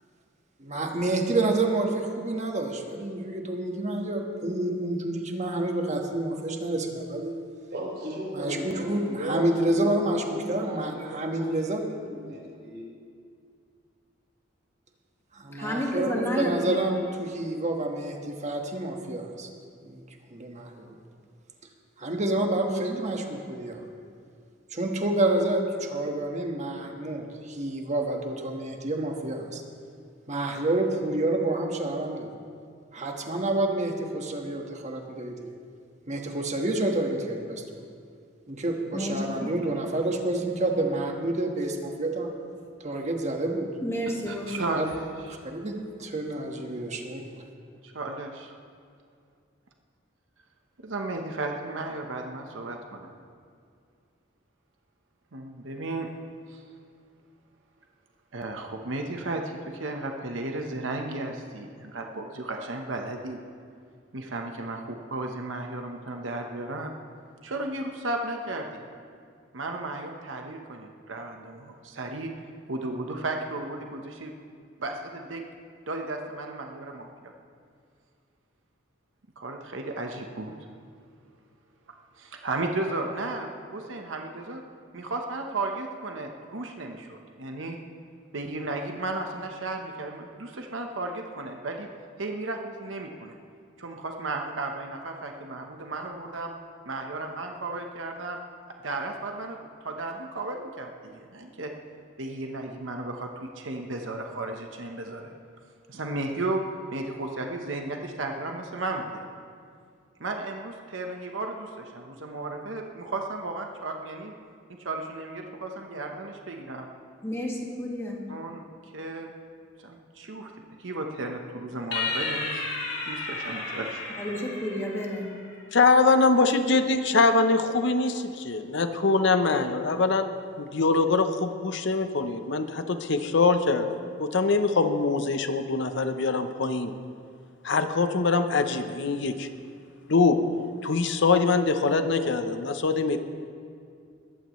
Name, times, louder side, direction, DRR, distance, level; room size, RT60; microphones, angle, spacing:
voice 1, 0.6-7.3 8.3-11.8 15.3-19.5 19.8-20.0 20.3-20.9 22.0-23.8 24.7-29.6 30.3-32.3 32.9-35.3 36.1-37.6 38.5-42.3 42.8-43.7 44.7-44.9 45.4-47.3, right 2 dB, 40° right, 2 dB, 1.5 m, -28 dB
voice 2, 7.7-11.8 12.1-12.9, equal, 60° right, -3 dB, 4.2 m, -36 dB
voice 3, 15.5-17.1 38.9-39.5 43.8-44.7 117.2-118.2 124.2-125.3, equal, 15° left, -1 dB, 1.8 m, -31 dB
voice 4, 44.3-45.4 47.8-48.5 50.8-53.1 55.3-56.1 56.5-56.6 58.3-63.4 64.1-66.9 67.4-68.9 69.5-72.3 72.7-74.3 74.8-75.4 75.9-77.3 79.4-80.5 82.2-84.6 84.9-87.8 88.3-91.9 92.2-93.4 93.8-96.5 96.8-98.4 98.8-101.7 102.2-105.3 105.9-106.6 106.9-109.2 110.2-114.3 114.8-116.9 118.3-118.6 118.9-119.3 119.8-120.5 120.8-122.6 123.0-124.0, right 2 dB, 80° right, 3 dB, 1.0 m, -34 dB
sound 1, 121.9-125.5, left 3 dB, 85° left, 4.0 m, -33 dB
voice 5, 125.7-133.9 134.2-136.9 137.6-139.5 140.1-140.4 140.8-143.2, left 4 dB, 65° left, 9 dB, 0.8 m, -23 dB
20.5 x 15.0 x 3.2 m, 2.3 s
head